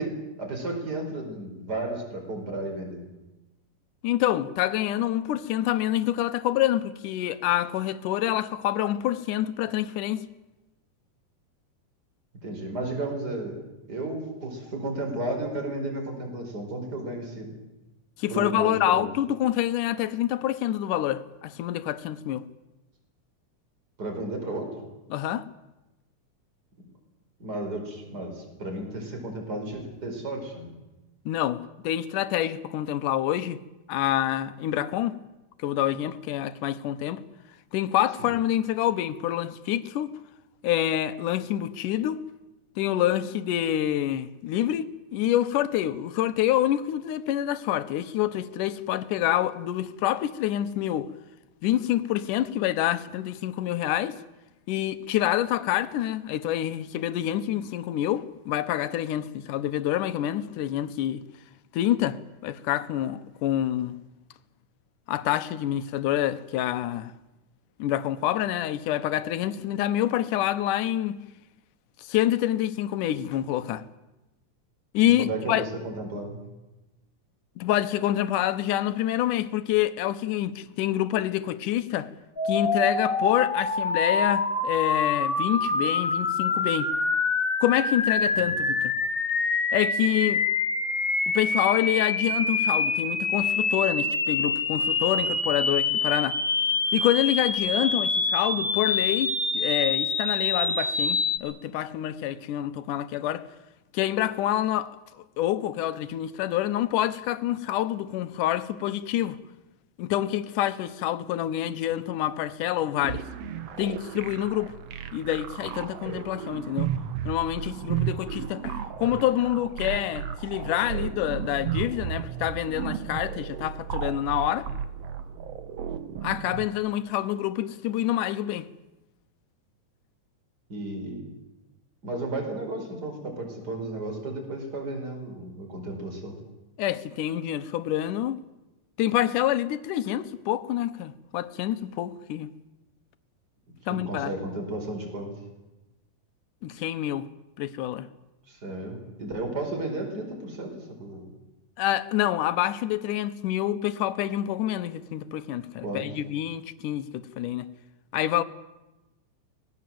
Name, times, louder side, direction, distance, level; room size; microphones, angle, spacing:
voice 1, 0.0-3.0 12.4-17.5 18.3-19.1 24.0-24.9 27.4-30.7 38.2-38.3 75.0-76.4 88.3-88.5 130.7-131.3 132.0-136.4 143.9-145.3 148.5-151.3 155.8-156.1, right 2 dB, 30° right, 5.1 m, -33 dB
voice 2, 4.0-10.3 18.2-22.5 25.1-25.5 31.3-33.6 33.9-35.2 35.6-37.2 37.7-40.1 40.6-42.3 42.8-51.1 51.6-54.2 54.7-61.2 61.7-64.0 65.1-67.1 67.8-71.2 72.0-73.8 74.9-75.7 77.6-82.1 82.5-86.9 87.6-88.9 89.7-90.4 91.3-96.4 96.9-103.5 103.9-109.4 110.0-113.2 113.8-114.7 115.1-116.9 117.2-124.7 126.2-128.7 136.8-138.4 139.0-142.5 143.9-144.3 146.6-147.3 147.6-148.1 151.8-157.7 158.1-158.4, left 12 dB, 80° left, 2.5 m, -27 dB
sound 1, 82.4-101.4, left 4 dB, 35° left, 0.9 m, -26 dB
sound 2, 113.0-126.7, right 9 dB, 60° right, 2.1 m, -33 dB
25.5 x 19.5 x 7.6 m
omnidirectional pair, 3.6 m